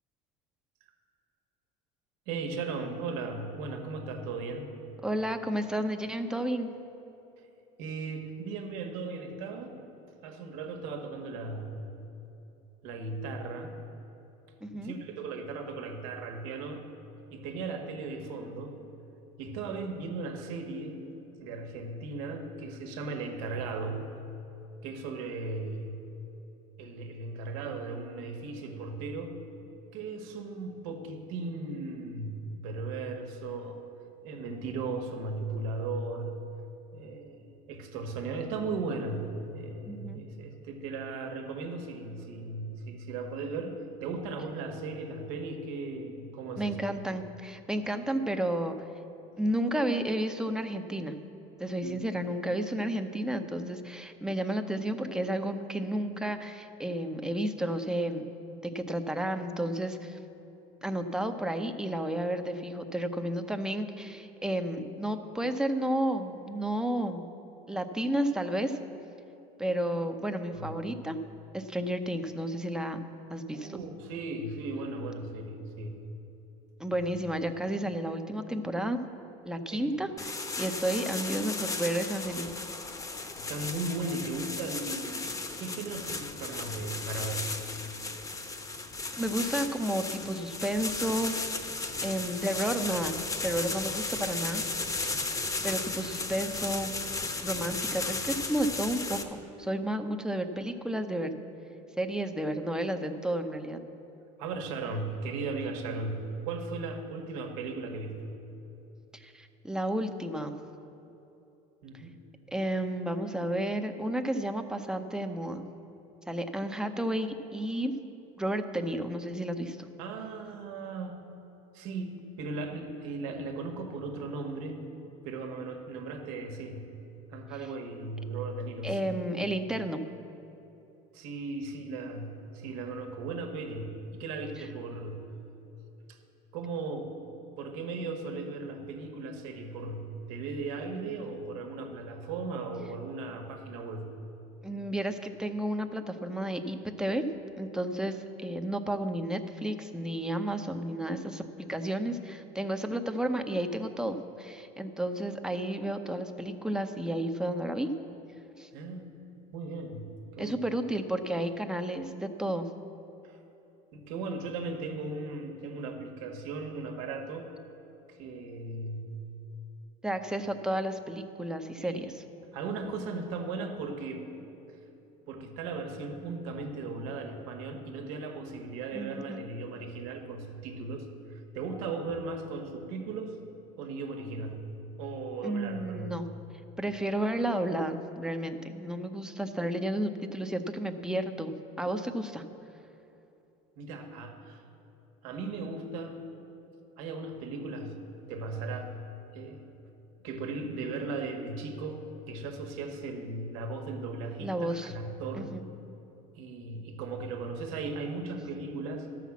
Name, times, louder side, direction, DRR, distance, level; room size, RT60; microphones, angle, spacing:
voice 1, 2.3-4.7 7.8-9.7 10.2-11.9 12.8-13.7 14.7-16.8 17.3-18.8 19.4-21.0 21.4-24.1 24.8-25.9 26.8-29.4 29.9-33.8 34.2-36.4 36.9-47.0 51.8-52.0 70.5-70.8 73.5-76.0 79.7-79.9 83.3-85.3 85.6-87.5 92.0-92.2 95.0-95.3 99.9-100.0 104.4-108.3 111.8-112.1 120.0-121.2 121.7-124.8 125.2-126.9 127.3-129.1 131.1-135.3 136.1-136.2 136.5-137.1 137.6-144.1 158.7-159.3 159.5-160.5 163.2-163.4 163.9-167.5 168.1-169.2 171.8-172.0 172.4-174.2 175.3-183.4 183.8-184.7 185.0-186.2 193.8-194.6 195.2-196.2 197.0-198.0 198.3-198.9 199.3-199.6 200.2-202.0 202.3-205.6 206.3-209.1, right 3 dB, 80° right, 4 dB, 1.5 m, -37 dB
voice 2, 5.0-6.7 14.6-14.9 39.9-40.2 46.6-48.7 49.4-51.1 51.6-58.3 58.6-60.2 60.8-67.3 67.7-68.8 69.6-71.2 71.5-73.0 73.3-73.8 76.8-79.0 79.5-82.5 89.2-91.4 92.0-94.7 95.4-97.0 97.4-101.4 102.0-103.8 109.1-110.6 112.5-115.6 116.3-117.9 118.4-119.8 128.8-130.0 144.6-147.2 147.6-151.4 151.7-157.9 158.6-158.7 160.4-162.7 170.0-172.1 178.9-179.4 185.4-186.3 186.8-192.4 204.4-204.9 205.3-205.6, right 1 dB, 5° right, 7 dB, 0.7 m, -32 dB
sound 1, 80.2-99.2, left 3 dB, 20° left, 0.9 m, -35 dB
13.0 x 5.9 x 7.2 m, 3.0 s
supercardioid pair, 110°, 18 cm